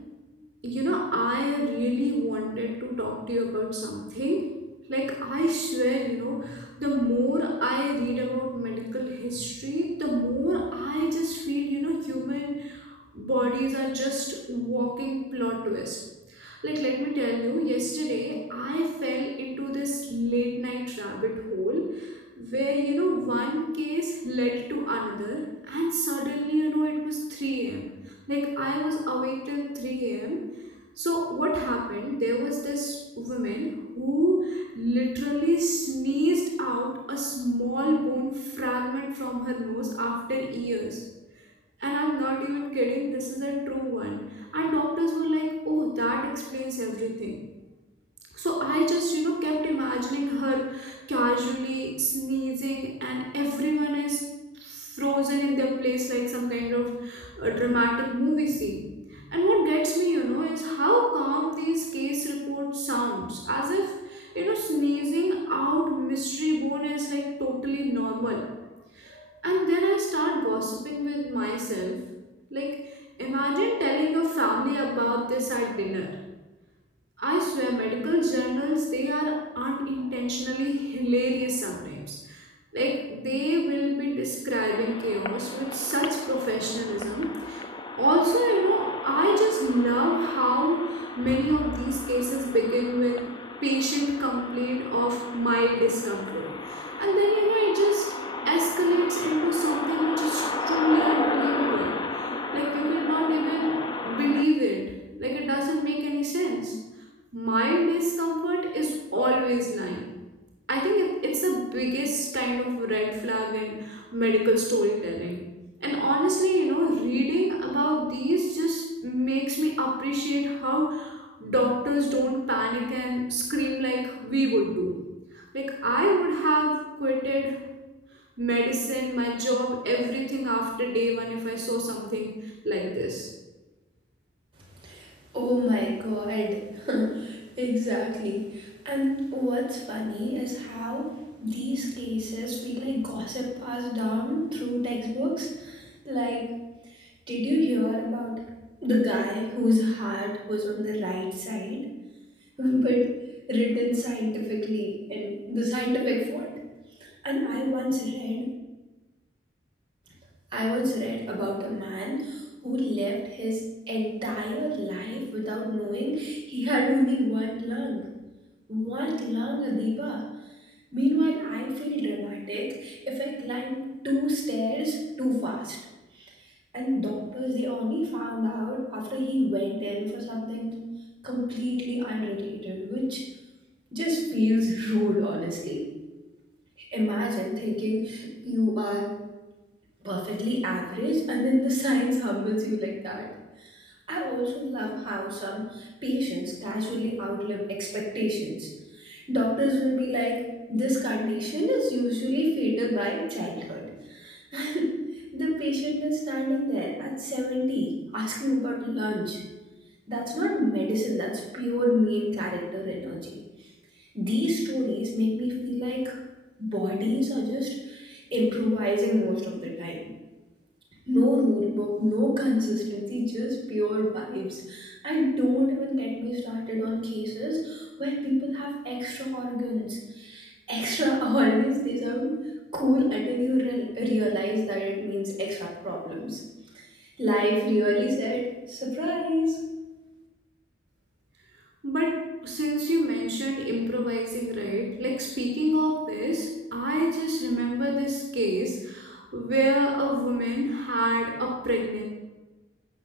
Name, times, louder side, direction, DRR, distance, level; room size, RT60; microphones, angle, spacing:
voice 1, 0.6-4.5 4.9-16.0 16.3-30.4 31.0-33.7 33.9-41.0 41.8-47.4 48.3-54.2 54.5-58.8 59.1-68.4 68.9-72.0 72.5-76.1 77.2-87.7 88.0-93.2 93.6-98.1 98.4-103.7 104.0-104.8 105.2-106.7 107.3-110.0 110.7-115.4 115.8-124.9 125.3-127.6 128.4-133.3 241.8-242.1 242.4-252.0, equal, 70° right, 1 dB, 2.8 m, -27 dB
sound 1, 84.7-104.4, left 3 dB, 25° left, 0.8 m, -34 dB
voice 2, 134.8-141.1 141.4-146.5 147.0-148.4 148.8-151.8 152.6-153.1 153.5-156.6 157.2-158.5 160.5-168.1 168.7-170.2 170.9-175.8 176.7-180.8 181.2-183.2 183.9-185.8 186.9-189.1 190.0-193.3 193.6-198.7 199.0-200.4 200.7-209.4 210.1-213.4 214.1-216.2 216.6-220.1 221.1-232.3 232.7-236.4 236.7-239.6, equal, 30° right, -4 dB, 5.2 m, -28 dB
17.5 x 6.5 x 8.4 m, 1.1 s
head